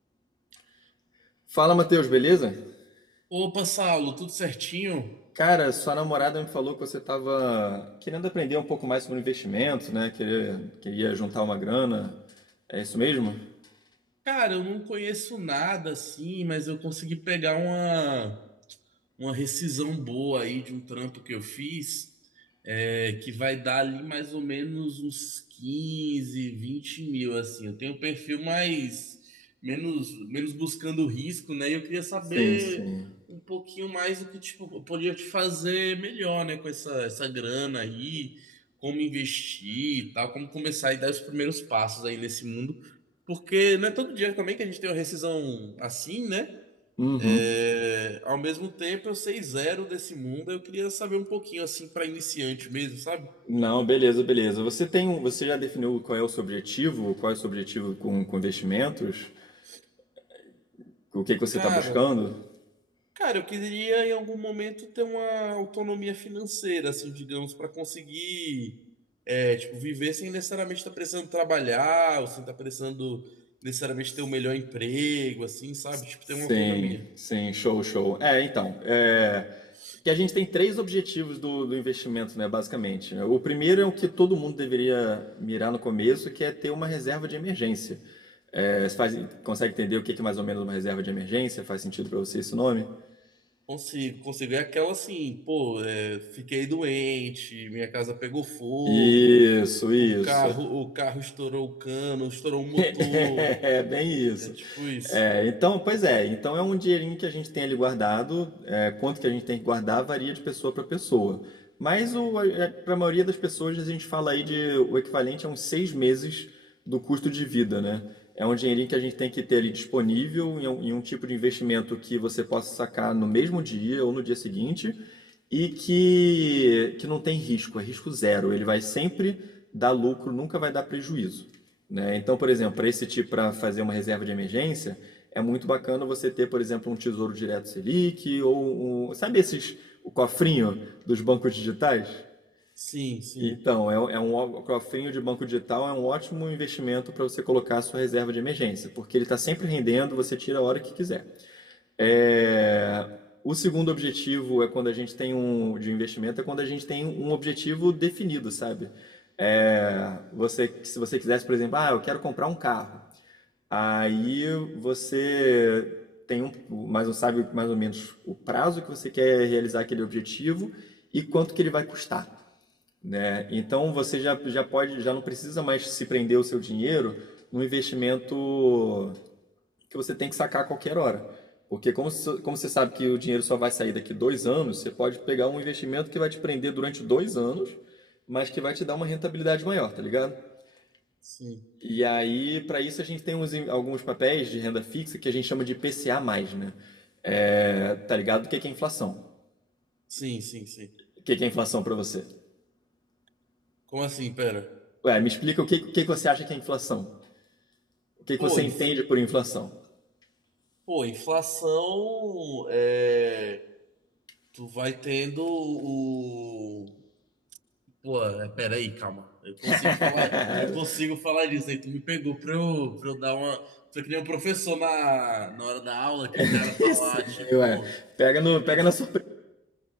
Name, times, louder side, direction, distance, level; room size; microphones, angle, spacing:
voice 1, 1.5-2.6 5.4-12.1 12.7-13.4 32.3-33.0 47.0-47.4 53.5-59.5 61.1-62.3 76.5-79.4 80.0-92.9 98.9-100.6 102.8-111.4 111.8-116.5 116.9-118.0 118.3-125.2 125.5-129.4 129.7-131.4 131.9-139.7 140.2-142.2 143.4-151.7 152.0-153.1 153.4-162.9 163.7-165.9 166.3-170.8 171.1-172.3 173.0-177.1 177.5-179.2 179.9-181.2 181.7-187.7 188.3-190.3 191.8-196.9 197.2-199.2 201.3-202.3 205.0-207.1 208.3-209.7 219.6-221.0 226.3-229.2, left 1 dB, 25° left, 1.3 m, -26 dB
voice 2, 3.3-5.1 14.3-18.4 19.2-22.1 22.6-32.8 33.3-42.9 43.3-46.5 47.2-53.3 59.7-59.8 61.5-62.0 63.2-68.7 69.3-73.2 73.6-77.0 79.8-80.0 93.7-99.3 100.0-103.5 104.4-104.5 104.8-105.2 142.8-143.5 191.2-191.6 200.1-200.9 203.9-204.7 208.4-208.7 210.9-213.6 214.5-216.9 218.0-223.7 223.9-227.3 227.6-227.8 228.7-228.8, right 3 dB, 45° right, 1.1 m, -29 dB
27.0 x 26.5 x 8.4 m
head